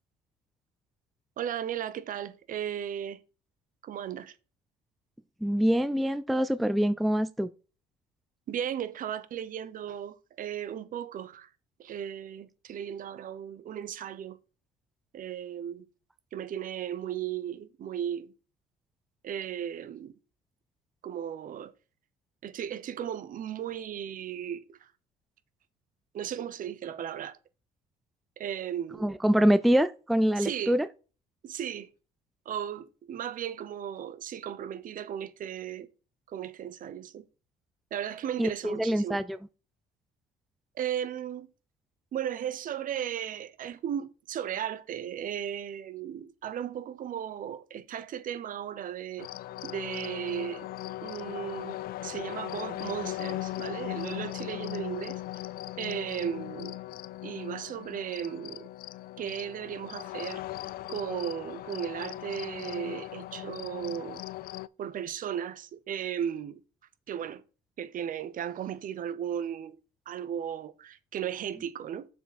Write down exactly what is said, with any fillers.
Hola Daniela, ¿qué tal? Eh, ¿cómo andas? Bien, bien, todo súper bien. ¿Cómo vas tú? Bien, estaba aquí leyendo eh, un poco. Eh, estoy leyendo ahora un, un ensayo eh, que me tiene muy, muy, eh, como, estoy, estoy como muy, no sé cómo se dice la palabra. Eh, ¿Como comprometida con la sí, lectura? sí, o más bien como, sí, comprometida con este, con este ensayo, sí. La verdad es que me ¿Y de interesa qué es el muchísimo. ensayo? Em, bueno, es sobre, es un- sobre arte. Em, habla un poco como está este tema ahora de, de, mm, se llama Mon- Monsters, ¿vale? Lo, lo estoy leyendo en inglés. Em, y va sobre mm, qué deberíamos hacer con, con el arte hecho por personas em, que, bueno, que tienen, que han cometido algún algo que no es ético, ¿no?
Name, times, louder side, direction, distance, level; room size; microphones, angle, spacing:
voice 1, 1.4-3.2 3.8-4.4 8.5-11.5 11.8-14.4 15.1-15.9 16.3-18.3 19.2-20.1 21.0-21.7 22.4-24.9 26.1-27.4 28.4-29.1 30.4-30.7 31.4-31.9 32.4-35.9 36.3-37.3 37.9-39.2 40.7-41.5 42.1-49.3 49.6-50.7 51.0-55.2 55.8-56.8 57.2-58.7 59.2-60.4 60.9-64.2 64.8-66.6 67.1-67.4 67.8-69.8 70.1-72.1, right 9 dB, 55° right, 0.8 m, -36 dB
voice 2, 5.4-7.5 29.0-30.9 38.4-39.4, equal, ahead, 0.4 m, -25 dB
sound 1, 49.2-64.7, left 15 dB, 60° left, 0.4 m, -39 dB
7.0 x 5.9 x 4.1 m
cardioid pair, 110°, 17 cm